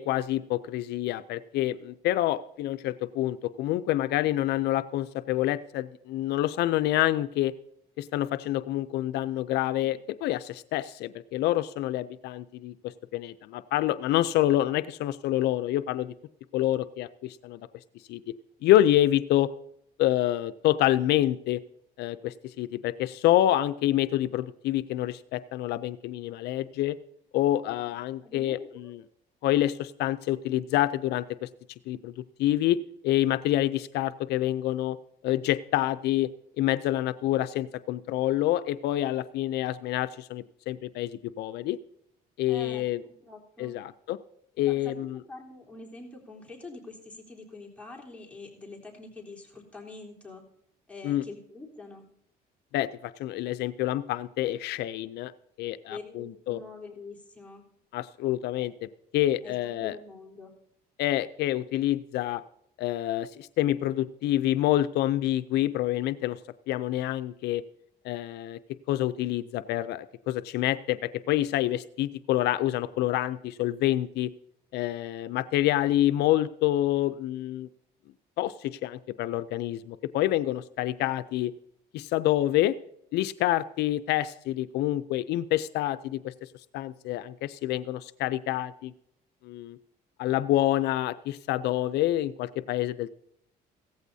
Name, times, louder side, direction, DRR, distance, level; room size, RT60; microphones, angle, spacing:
voice 1, 0.0-7.5 8.0-16.1 16.5-17.6 18.1-18.2 18.6-19.5 20.0-21.6 22.0-27.0 27.3-29.0 29.4-31.5 31.9-32.8 33.0-35.0 35.2-36.3 36.6-41.8 42.4-43.0 43.6-44.2 44.6-45.2 51.0-51.2 52.7-55.3 55.6-56.6 57.9-60.0 61.0-62.4 62.8-66.4 66.7-67.6 68.0-68.6 68.9-74.3 74.7-77.7 78.4-81.5 81.9-82.8 83.1-86.5 86.7-88.9 89.4-89.8 90.2-93.2, left 14 dB, 80° left, 13 dB, 0.5 m, -27 dB
voice 2, 27.8-28.9 42.5-43.7 44.8-44.9 45.3-50.4 50.9-52.0 55.9-57.6 58.6-58.7 59.4-60.5, left 3 dB, 5° left, -3 dB, 3.6 m, -45 dB
16.5 x 14.5 x 2.7 m, 0.74 s
cardioid pair, 110°, 17 cm